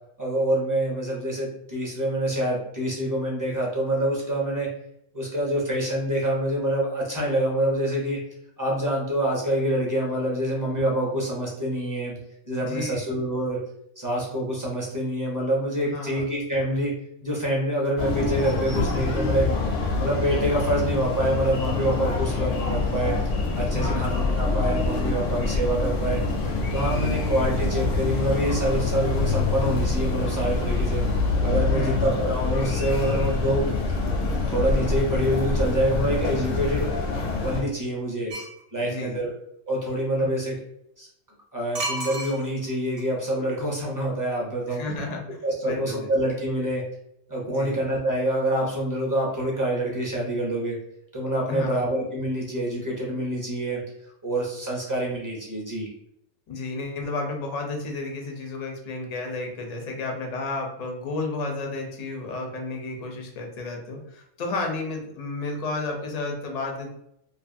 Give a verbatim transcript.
अ, और मैं मतलब जैसे तीसरे मैंने शायद तीसरी को मैंने देखा तो मतलब उसका मैंने उसका जो फ़ैशन देखा मुझे मतलब अच्छा नहीं लगा। मतलब जैसे कि आप जानते हो आजकल की लड़कियाँ मतलब जैसे मम्मी-पापा को कुछ समझते नहीं हैं, जैसे अपने जी। ससुर और सास को कुछ समझते नहीं है। मतलब मुझे एक चाहिए हाँ। कि फैमिली जो फैमिली अगर मैं पीछे घर पे कुछ नहीं तो मेरे मतलब बेटे का फ़र्ज़ निभा पाए, मतलब मम्मी-पापा को खुश र रख पाए, अच्छे से खाना बना पाए, मम्मी-पापा की सेवा कर पाए। तो हाँ, मैंने क्वालिटी चेक करी मतलब ये सर्व सर्व संपन्न होनी चाहिए मतलब सारे तरीके से। अगर मैं जितना पढ़ा हूँ उससे अगर वो दो थोड़ा नीचे ही पड़ी हुई तो चल जाएगा, मतलब एक एजुकेटेड बननी चाहिए मुझे लाइफ़ के जी। अंदर और थोड़ी मतलब ऐसे अ, सुंदर भी होनी चाहिए कि अब सब लड़कों का सपना होता है, आप बताओ इतना सबको बिल्कुल, सुंदर बिल्कुल। लड़की मिले अ, कौन नहीं जी। करना चाहेगा? अगर आप सुंदर हो तो आप थोड़ी काली लड़की से शादी कर लोगे। तो मतलब अपने हाँ। बराबर की मिलनी चाहिए, एजुकेटेड मिलनी चाहिए और संस्कारी मिलनी चाहिए। जी। जी, नहीं मतलब आपने बहुत अच्छी तरीके से चीज़ों को एक्सप्लेन किया है लाइक जैसा कि आपने कहा आप गोल बहुत ज़्यादा अचीव अ, करने की कोशिश करते रहते हो। तो हाँ, नहीं मेत मेरे को आज आपके साथ बात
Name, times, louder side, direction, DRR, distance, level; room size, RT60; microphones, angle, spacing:
voice 1, 0.2-4.7 5.1-8.2 8.6-12.2 12.5-13.6 14.0-16.9 17.2-19.6 20.0-23.2 23.5-26.2 26.7-31.0 31.4-33.7 34.2-36.9 37.4-38.3 38.7-39.3 39.7-40.6 41.0-41.1 41.5-44.8 45.4-46.8 47.3-50.8 51.1-53.8 54.2-55.9, right 1 dB, 20° right, -4 dB, 0.5 m, -26 dB
voice 2, 12.7-13.1 15.8-16.3 23.7-24.4 26.9-27.3 31.7-32.1 38.8-39.2 40.2-40.3 44.7-46.1 47.5-47.8 51.5-51.9 56.5-66.9, left 3 dB, 50° left, 1 dB, 0.5 m, -32 dB
sound 1, 18.0-37.6, left 3 dB, 80° left, 0.9 m, -25 dB
sound 2, 38.3-38.6 41.7-42.7 43.0-43.1, right 2 dB, 55° right, 0.8 m, -31 dB
2.6 x 2.5 x 2.5 m, 0.75 s
omnidirectional pair, 1.3 m